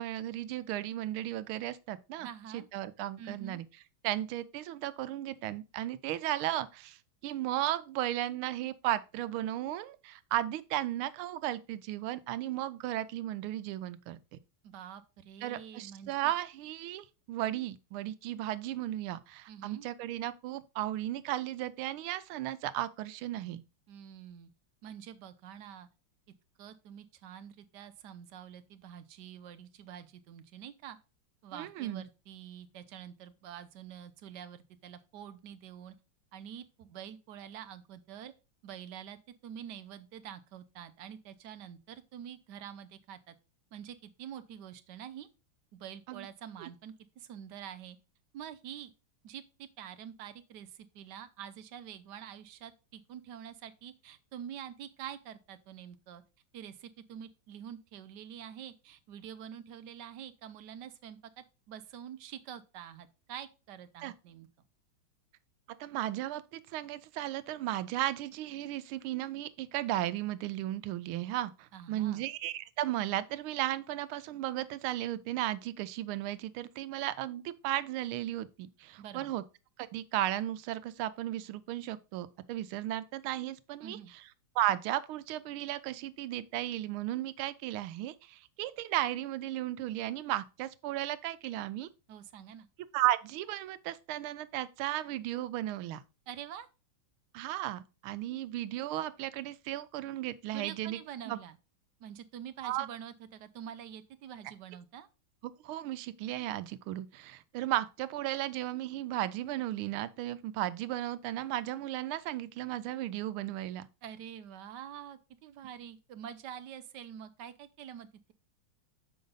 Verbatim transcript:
माझ्या घरी जी गडी मंडळी वगैरे असतात ना, हां, हां. शेतावर काम हं, हं. करणारे, त्यांचे ते सुद्धा करून घेतात आणि ते झालं, की मग बैलांना हे पात्र बनवून आधी त्यांना खाऊ घालते जेवण आणि मग घरातली मंडळी जेवण करते. तर बापरे! अशा म्हणजे ही वडी, वडीची भाजी म्हणूया, हं, हं. आमच्याकडे ना खूप आवडीने खाल्ली जाते आणि या सणाचं आकर्षण आहे. हं. म्हणजे बघा ना, इतकं तुम्ही छानरित्या समजावलं ती भाजी, वडीची भाजी तुमची नाही का? हं. वाफेवरती, त्याच्यानंतर ब अजून अ, चुल्यावरती त्याला फोडणी देऊन आणि पु बैल पोळ्याला अगोदर बैलाला ते तुम्ही नैवेद्य दाखवतात आणि त्याच्यानंतर तुम्ही घरामध्ये खातात. म्हणजे किती मोठी गोष्ट ना ही? बैलपोळ्याचा मान अगदीच. पण किती सुंदर आहे. मग ही जी ती पारंपरिक रेसिपीला आजच्या वेगवान आयुष्यात टिकून ठेवण्यासाठी तुम्ही आधी काय करता ओ नेमकं? ती रेसिपी तुम्ही लिहून ठेवलेली आहे, व्हिडिओ बनवून ठेवलेला आहे का मुलांना स्वयंपाकात बसवून शिकवता आहात? काय करत आहात नेमकं? आता माझ्या बाबतीत सांगायचं झालं तर माझ्या आजीची ही रेसिपी ना मी एका डायरीमध्ये लिहून ठेवली आहे हां. म्हणजे हां. आता मला तर मी लहानपणापासून बघतच आले होते ना आजी कशी बनवायची, तर ती मला अगदी पाठ झालेली होती. पण बरोबर. होतं कधी काळानुसार कसं आपण विसरू पण शकतो. आता विसरणार तर नाहीच, पण हं, मी हं. माझ्या पुढच्या पिढीला कशी ती देता येईल म्हणून मी काय केलं आहे, की ती डायरीमध्ये लिहून ठेवली आणि मागच्याच पोळ्याला काय केलं आम्ही, हो, सांगा ना. की भाजी बनवत असताना ना त्याचा व्हिडिओ बनवला. अरे वाह! हां. आणि व्हिडिओ आपल्याकडे सेव्ह करून घेतला आहे व्हिडिओ कोणी जेणेकरून आप बनवला? म्हणजे तुम्ही भाजी हां, बनवत होता का? तुम्हाला येते ती भाजी नक्कीच. बनवता? हो, हो. मी शिकली आहे आजीकडून. तर मागच्या पोळ्याला जेव्हा मी ही भाजी बनवली ना, तर भाजी बनवताना माझ्या मुलांना सांगितलं माझा व्हिडिओ बनवायला. अरे वाह! किती भारी. मजा आली असेल मग. काय-काय केलं मग तिथे?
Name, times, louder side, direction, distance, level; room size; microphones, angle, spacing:
voice 1, 0.0-2.3 2.5-3.7 4.0-7.0 7.2-14.4 15.4-23.6 31.5-32.0 46.1-46.3 46.6-46.7 64.0-64.1 65.8-79.4 79.8-84.3 84.5-91.9 92.9-96.0 97.3-101.0 101.3-101.4 102.6-102.9 105.6-113.9, right 14 dB, 90° right, 1.4 m, -35 dB
voice 2, 2.2-2.7 3.2-3.6 14.6-16.3 19.5-19.9 23.9-24.5 24.8-25.9 26.6-31.0 31.4-35.9 36.3-38.3 38.6-39.2 39.4-43.4 43.7-45.3 45.7-48.0 48.3-48.9 49.2-56.2 56.5-64.5 71.7-72.3 79.0-79.4 83.8-84.1 92.1-92.7 96.3-96.7 100.5-101.6 102.0-105.1 114.0-118.3, right 9 dB, 70° right, 1.1 m, -46 dB
6.8 x 5.2 x 3.9 m
omnidirectional pair, 2.3 m